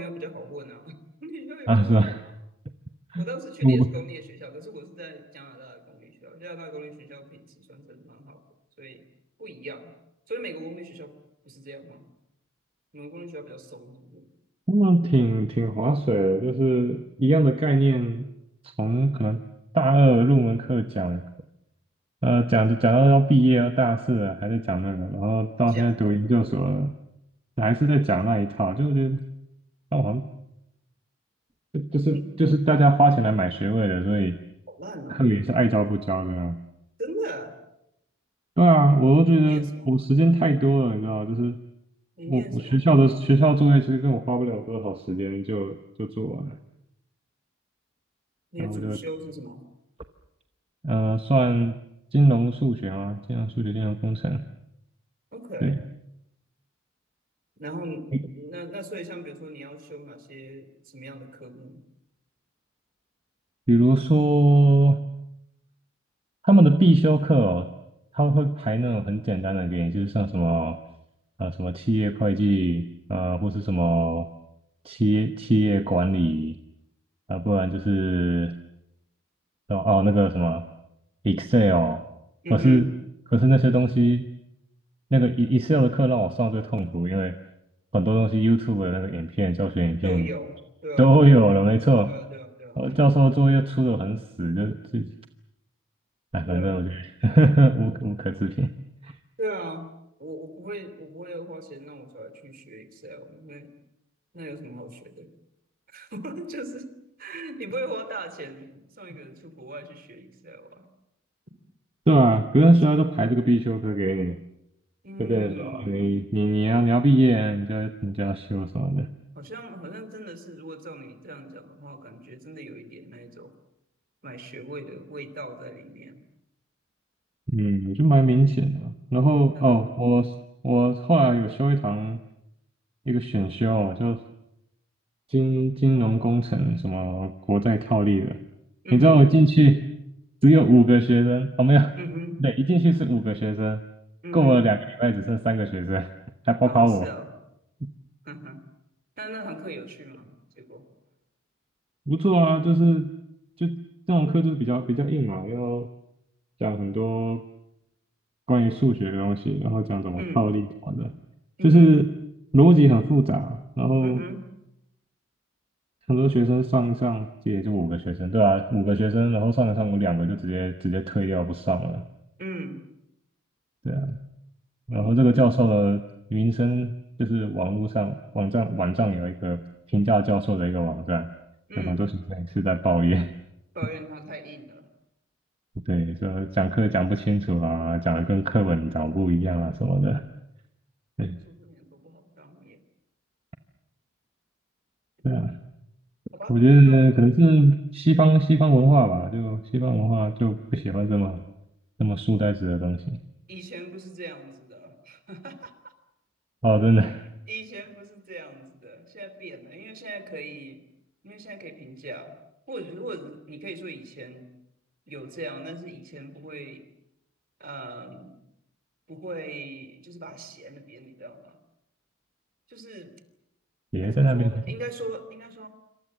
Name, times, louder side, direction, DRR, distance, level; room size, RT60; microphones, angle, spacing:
voice 1, 0.0-2.3 3.2-8.4 8.8-9.0 9.4-9.9 10.3-11.2 11.4-12.0 12.9-14.3 25.7-26.2 32.1-32.2 34.7-35.2 37.0-37.6 39.3-39.9 42.2-42.8 48.5-49.6 55.3-55.8 57.6-61.8 82.4-82.9 90.0-91.1 92.1-92.9 96.4-96.8 99.4-99.9 100.2-103.7 104.3-105.3 105.9-106.9 107.2-110.9 112.7-112.9 115.0-116.1 119.3-123.5 124.2-126.2 129.5-130.0 138.8-139.4 142.0-142.4 144.2-144.7 146.6-147.3 148.2-148.6 149.2-150.9 160.2-160.5 161.6-162.0 164.0-164.4 172.4-172.8 174.9-175.4 181.7-182.1 183.7-184.9 191.3-192.8 196.3-197.3 203.5-205.9 207.0-210.8 211.2-212.4 212.7-214.5 215.1-216.8 217.6-218.3 219.1-221.6 222.7-223.1 224.0-225.7, right 1 dB, 45° right, 12 dB, 3.1 m, -38 dB
voice 2, 1.7-2.2 3.1-3.3 3.6-3.9 14.7-18.2 18.6-19.4 19.7-21.2 22.2-26.9 27.6-29.2 29.9-30.3 31.7-34.4 35.1-36.6 38.6-41.6 42.3-46.5 48.6-49.0 50.8-51.7 52.1-54.4 55.6-55.8 58.1-58.2 63.7-65.0 66.4-67.6 68.1-70.8 71.4-74.3 74.8-76.6 77.3-78.5 79.7-80.6 81.2-82.0 82.5-82.9 83.3-84.3 85.1-87.4 87.9-90.3 91.0-92.1 92.8-95.1 96.3-98.7 99.0-99.1 112.1-114.4 115.2-119.1 127.5-130.3 130.6-132.2 133.1-134.2 135.3-138.4 138.9-139.8 140.4-141.9 142.4-143.8 144.3-146.1 146.4-147.1 147.8-147.9 152.1-153.1 153.6-153.8 154.1-155.9 156.6-157.4 158.5-161.1 161.6-162.0 162.5-164.2 166.1-172.0 173.8-174.1 174.9-176.0 176.3-179.6 179.9-181.3 181.8-182.1 182.4-183.3 185.9-190.2 191.2-191.4 195.2-195.5 196.5-201.4 202.0-203.2 206.6-207.2 223.9-224.5, right 1 dB, 30° right, 8 dB, 1.0 m, -21 dB
27.5 x 26.0 x 7.8 m, 0.81 s
head